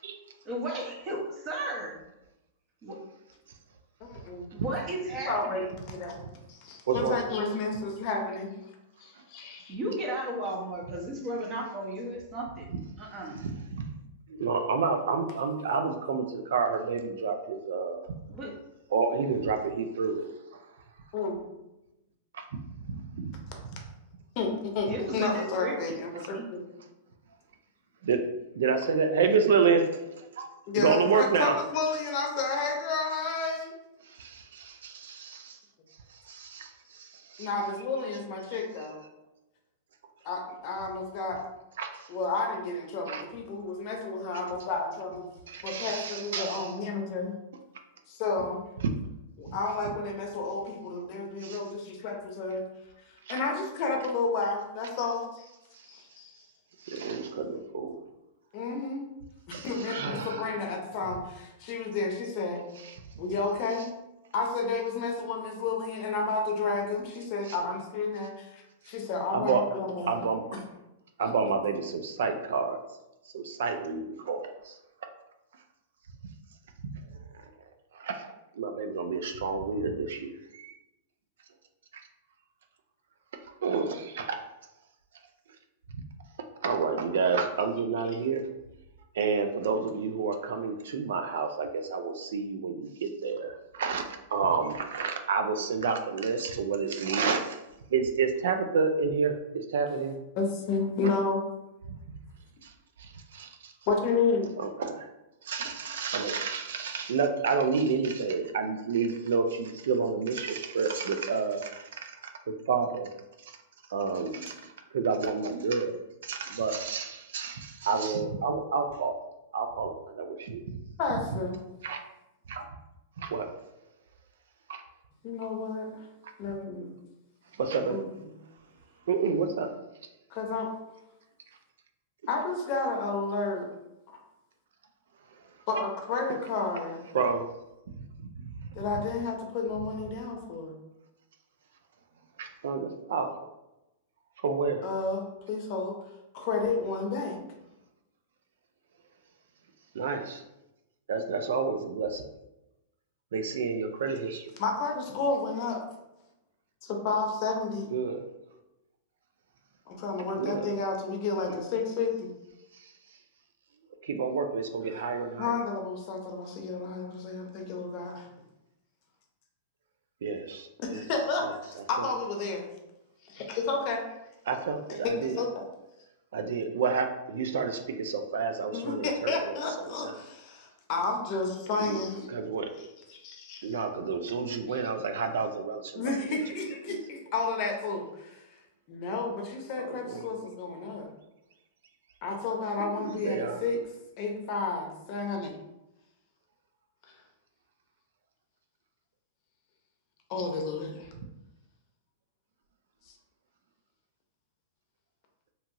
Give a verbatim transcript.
Wait, sir. What is happening? What's what's happening? You get out of Walmart because it's rubbing off on you. It's something. Uh-uh. No, I'm out. I'm. I'm. I was coming to the car. Her baby dropped his. Uh. What? Oh, he didn't drop it. He threw it. Mm. It was not the Did Did I say that? Hey, Miss Lillian. Yeah, going to work now. Miss Lillian, I said, hey, girl, hey. Nah, Miss Lillian's my chick though. I I almost got. Well, I didn't get in trouble. The people who was messing with her almost got in trouble for passing the um, manager. So, I don't like when they mess with old people. They're being real disrespectful to her. And I just cut up a little while. That's all. Yeah, just cutting it forward. Mm-hmm. Sabrina at the time, she was there. She said, "We okay?" I said, "They was messing with Miss Lillian and I'm about to drag them." She said, "I understand that." She said, "All right." I bought, I bought my baby some sight cards, some sight reading cards. My baby's gonna be a strong reader this year. All right, you guys, I'm getting out of here. And for those of you who are coming to my house, I guess I will see you when you get there. Um, I will send out the list for what is needed. Is is Tabitha in here? Is Tabitha in? No. What do you mean? Okay. Okay. No, I don't need anything. I just need to know if she's still on the mission trip with uh her father. Um, because I want my girl. But I will. I'll, I'll call. I'll call her. I know where she is. Pastor. What? You know what? Never. What's up? Mm-mm, what's up? Cause I'm. I just got an alert for a credit card. From? That I didn't have to put no money down for. Oh, that's powerful. From where? Uh, please hold. Credit One Bank. Nice. That's that's always a blessing. They see in your credit history. My credit score went up to five seventy. Good. I'm trying to work Good. that thing out till we get like a six fifty. Keep on working. It's gonna get higher and higher. Thank you, Lord God. Yes. I thought we were there. It's okay. I felt it. I did. Okay. I did. What happened? You started speaking so fast. I was really interpreting. I'm just saying. Because what? No, because as soon as you went, I was like, hot dogs and relative. All of that too. No, but you said credit scores was going up. I told God I want to be at six, eight, five, seven. All of it, Lord.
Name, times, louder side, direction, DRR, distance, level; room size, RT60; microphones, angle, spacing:
voice 1, 0.4-2.0 2.8-3.0 4.5-5.7 9.7-12.7 13.0-13.4 18.3-18.5 24.9-25.8 26.1-26.4, right 1 dB, 30° right, -1 dB, 0.9 m, -34 dB
voice 2, 4.0-4.4 5.3-6.2 6.5-8.5 9.0-9.8 21.1-21.4 24.4-26.7 30.7-33.8 35.1-35.4 37.4-39.0 40.2-41.4 42.1-45.3 45.6-47.4 48.1-48.6 49.4-52.7 53.3-55.5 55.8-56.3 58.5-59.1 59.5-62.6 63.2-63.9 64.3-70.2 71.2-71.5 100.4-101.4 103.9-104.5 114.4-114.5 121.0-121.6 125.2-126.1 126.4-126.9 127.9-128.3 130.3-130.7 132.3-133.7 134.1-134.2 135.7-137.0 138.7-140.7 144.8-145.2 145.5-145.9 146.3-147.4 154.6-155.8 156.8-157.9 159.9-162.3 164.9-165.0 165.4-168.3 170.8-172.6 173.2-174.2 174.9-175.6 178.7-182.3 182.8-183.8 184.7-184.8 185.9-188.5 188.9-191.1 192.2-193.8 194.2-195.6 200.3-201.1 203.1-203.2, left 4 dB, 50° left, 2 dB, 0.6 m, -31 dB
voice 3, 6.9-7.2 13.3-13.9 14.3-18.0 18.9-20.3 22.3-22.4 22.9-23.3 28.0-28.2 28.6-30.0 30.4-30.5 30.8-31.6 34.2-35.6 36.3-37.5 41.8-42.1 43.1-43.2 45.5-46.7 48.8-49.0 49.5-49.6 51.4-51.6 53.3-53.4 56.8-58.0 59.5-60.5 67.5-67.6 69.3-69.6 70.1-70.6 71.2-72.8 73.3-74.7 76.8-76.9 77.9-78.3 78.6-80.8 83.6-84.4 86.6-88.4 89.1-97.6 97.9-100.2 102.6-102.7 103.0-103.7 104.6-105.1 105.4-112.1 112.7-113.1 113.9-114.6 114.9-119.1 119.5-120.6 121.8-122.0 122.5-122.7 123.2-123.5 124.7-124.8 127.6-128.0 129.1-129.7 137.1-137.5 138.0-138.1 138.4-138.5 142.4-143.3 144.4-144.8 149.9-150.4 151.1-152.3 153.3-154.5 157.9-158.2 160.4-160.7 161.5-161.6 164.0-165.5 170.2-171.0 171.4-171.5 172.0-172.1 174.5-175.3 176.3-179.3 179.8-180.1 181.8-182.0 182.3-182.7 183.6-186.1 186.9-187.0 189.8-190.3 193.0-193.6, right 5 dB, 80° right, 7 dB, 0.3 m, -29 dB
2.8 x 2.7 x 2.6 m, 0.93 s
hypercardioid pair, 135°, 0 cm